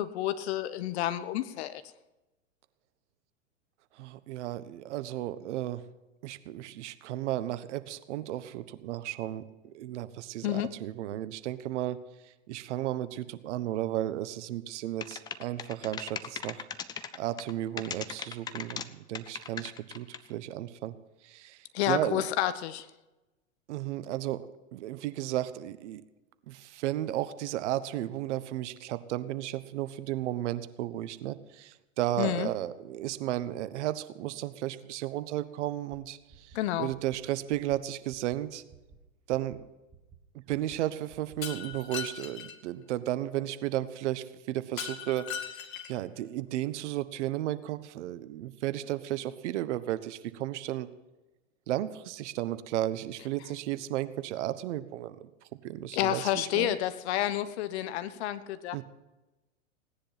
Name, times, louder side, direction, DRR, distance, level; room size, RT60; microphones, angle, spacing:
voice 1, 0.0-1.8 10.4-10.7 21.7-22.9 32.2-32.5 36.5-36.9 55.9-58.8, left 13 dB, 50° left, 14 dB, 1.2 m, -30 dB
voice 2, 4.0-5.8 6.2-12.0 12.5-16.6 17.1-20.9 21.2-21.6 21.9-22.2 23.7-24.5 24.7-26.0 26.5-38.6 39.3-39.6 40.5-45.3 45.9-50.9 51.7-55.2 55.6-56.7 58.7-58.8, right 14 dB, 60° right, 13 dB, 1.1 m, -34 dB
sound 1, 15.0-17.5 17.8-18.9 19.1-20.3, left 7 dB, 10° left, 0.4 m, -38 dB
sound 2, 36.3-36.6 36.9-37.2 37.5-37.8 38.1-38.4 38.7-39.0 39.3-39.6 39.9-40.2 40.5-40.8 41.1-41.4 41.7-41.9, right 5 dB, 15° right, 1.7 m, -54 dB
Shatter, 41.4-42.6 44.8-46.1, left 8 dB, 75° left, 2.3 m, -38 dB
17.5 x 10.5 x 5.8 m, 1.1 s
hypercardioid pair, 120°, 40 cm